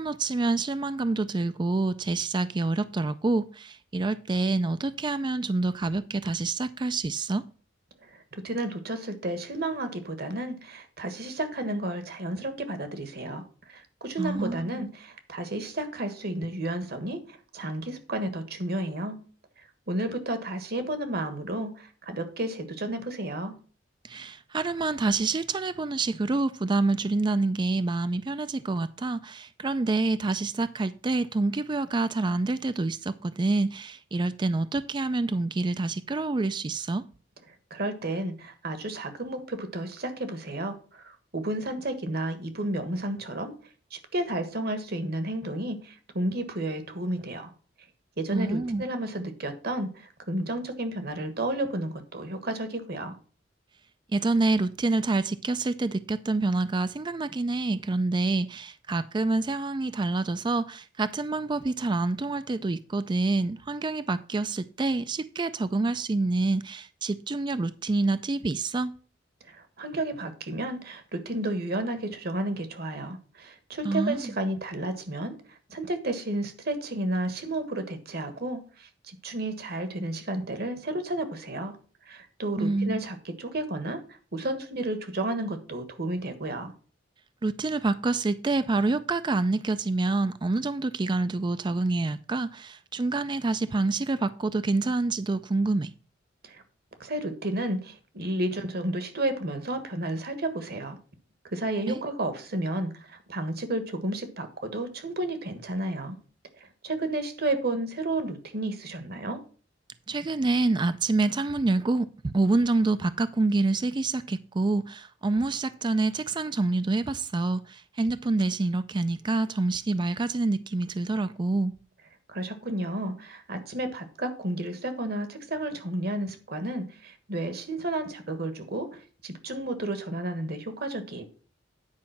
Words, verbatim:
놓치면 실망감도 들고 재시작이 어렵더라고. 이럴 땐 어떻게 하면 좀 더 가볍게 다시 시작할 수 있어? 루틴을 놓쳤을 때 실망하기보다는 다시 시작하는 걸 자연스럽게 받아들이세요. 아, 꾸준함보다는 다시 시작할 수 있는 유연성이 장기 습관에 더 중요해요. 오늘부터 다시 해보는 마음으로 가볍게 재도전해보세요. 하루만 다시 실천해보는 식으로 부담을 줄인다는 게 마음이 편해질 것 같아. 그런데 다시 시작할 때 동기부여가 잘 안 될 때도 있었거든. 이럴 땐 어떻게 하면 동기를 다시 끌어올릴 수 있어? 그럴 땐 아주 작은 목표부터 시작해보세요. 오 분 산책이나 이 분 명상처럼 쉽게 달성할 수 있는 행동이 동기부여에 도움이 돼요. 예전에 어. 루틴을 하면서 느꼈던 긍정적인 변화를 떠올려 보는 것도 효과적이고요. 예전에 루틴을 잘 지켰을 때 느꼈던 변화가 생각나긴 해. 그런데 가끔은 상황이 달라져서 같은 방법이 잘 안 통할 때도 있거든. 환경이 바뀌었을 때 쉽게 적응할 수 있는 집중력 루틴이나 팁이 있어? 환경이 바뀌면 루틴도 유연하게 조정하는 게 좋아요. 출퇴근 아, 시간이 달라지면 산책 대신 스트레칭이나 심호흡으로 대체하고 집중이 잘 되는 시간대를 새로 찾아보세요. 또 루틴을 음. 작게 쪼개거나 우선순위를 조정하는 것도 도움이 되고요. 루틴을 바꿨을 때 바로 효과가 안 느껴지면 어느 정도 기간을 두고 적응해야 할까? 중간에 다시 방식을 바꿔도 괜찮은지도 궁금해. 새 루틴은 일, 이 주 정도 시도해 보면서 변화를 살펴보세요. 그 사이에 그래? 효과가 없으면 방식을 조금씩 바꿔도 충분히 괜찮아요. 최근에 시도해 본 새로운 루틴이 있으셨나요? 최근엔 아침에 창문 열고 오 분 정도 바깥 공기를 쐬기 시작했고, 업무 시작 전에 책상 정리도 해봤어. 핸드폰 대신 이렇게 하니까 정신이 맑아지는 느낌이 들더라고. 그러셨군요. 아침에 바깥 공기를 쐬거나 책상을 정리하는 습관은 뇌에 신선한 자극을 주고 집중 모드로 전환하는 데 효과적이에요.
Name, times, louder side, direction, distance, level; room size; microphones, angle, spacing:
voice 1, 0.0-7.4 14.2-14.9 24.0-37.0 48.3-48.8 54.1-68.9 73.8-74.3 82.6-83.0 87.4-95.9 101.9-102.0 110.1-121.7, right 3 dB, 25° right, 0.4 m, -27 dB
voice 2, 8.0-19.2 19.9-23.5 37.7-43.5 43.9-47.5 48.2-53.2 69.5-81.7 82.1-86.7 96.4-96.6 97.0-101.0 101.4-106.2 106.6-109.4 122.3-131.2, right 1 dB, 60° right, 1.5 m, -32 dB
9.7 x 5.1 x 5.8 m
head